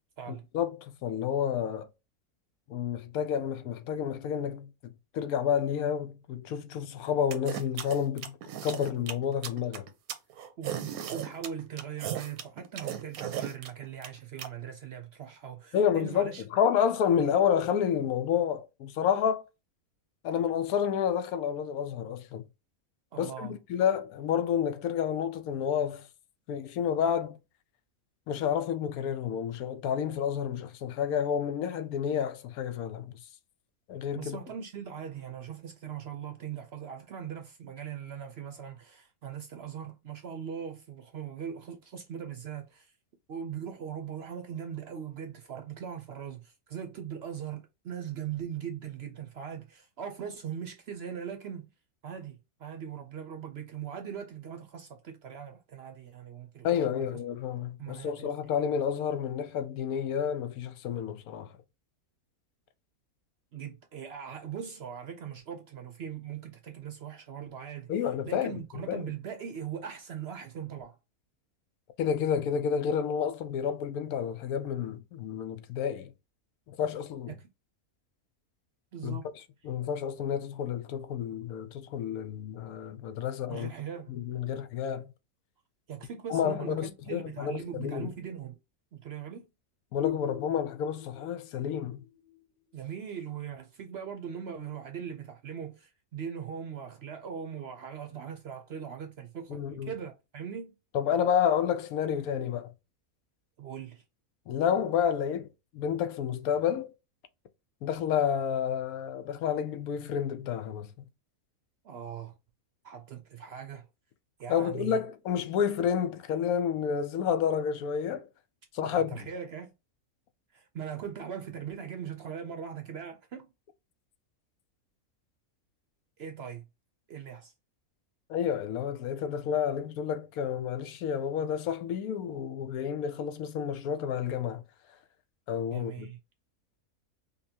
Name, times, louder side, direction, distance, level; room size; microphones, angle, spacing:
voice 1, 0.3-1.9 2.7-8.4 8.6-9.8 15.7-19.4 20.2-22.4 23.2-26.1 26.5-27.4 28.3-33.1 33.9-34.4 56.6-61.5 67.9-68.5 68.9-69.0 72.0-76.1 76.7-77.3 79.0-79.2 79.6-83.7 84.1-85.1 86.3-88.1 89.9-92.0 99.5-99.9 100.9-102.7 104.5-105.5 105.7-106.9 107.8-110.9 114.5-118.3 118.7-119.2 128.3-134.6 135.5-136.1, left 8 dB, 85° left, 1.1 m, -30 dB
sound 1, 7.3-14.5, right 9 dB, 85° right, 1.1 m, -36 dB
voice 2, 10.6-16.4 23.1-23.5 34.1-42.9 43.3-51.7 52.0-57.0 57.8-58.3 63.5-67.9 68.3-71.0 77.3-77.5 78.9-79.3 83.5-84.2 85.9-88.6 88.9-89.5 92.7-100.8 103.6-104.0 111.8-112.4 112.8-113.9 114.4-115.0 118.8-119.7 120.5-123.5 126.2-126.7 127.1-127.5 135.7-136.2, right 8 dB, 60° right, 0.7 m, -40 dB
sound 2, 90.0-93.4, left 11 dB, 35° left, 0.7 m, -42 dB
5.3 x 2.2 x 2.7 m
omnidirectional pair, 1.5 m